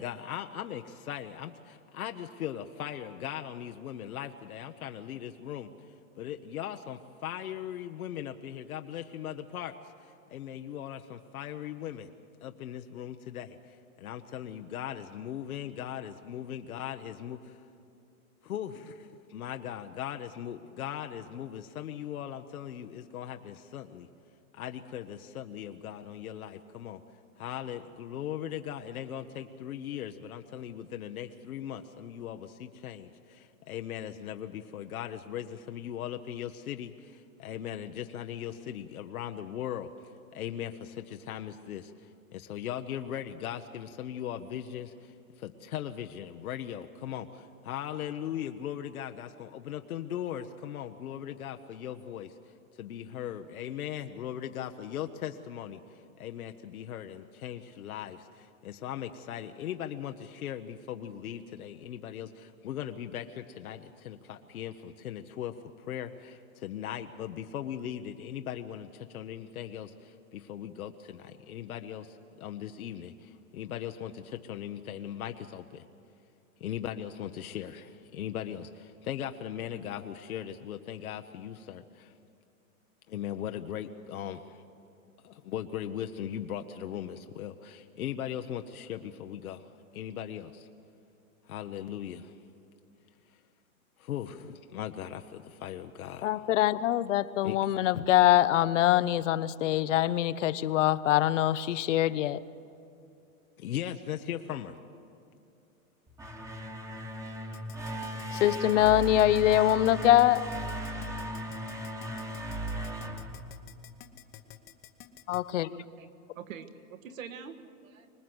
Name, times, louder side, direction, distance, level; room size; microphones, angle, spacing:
voice 1, 0.0-5.7 6.2-12.1 12.4-17.6 18.4-24.1 24.5-27.0 27.4-52.4 52.8-75.8 76.6-82.1 83.1-84.6 85.2-90.7 91.5-92.3 94.0-96.3 97.4-97.6 103.6-104.8, left 10 dB, 75° left, 1.1 m, -39 dB
voice 2, 96.2-102.4 108.3-110.4 115.3-115.8, left 13 dB, 55° left, 0.8 m, -24 dB
sound 1, 106.1-114.0, right 1 dB, 5° right, 1.3 m, -37 dB
Keyboard (musical), 107.5-115.4, left 13 dB, 20° left, 0.9 m, -49 dB
voice 3, 116.0-118.1, right 7 dB, 65° right, 1.8 m, -45 dB
25.0 x 19.5 x 7.9 m
hypercardioid pair, 150°, 43 cm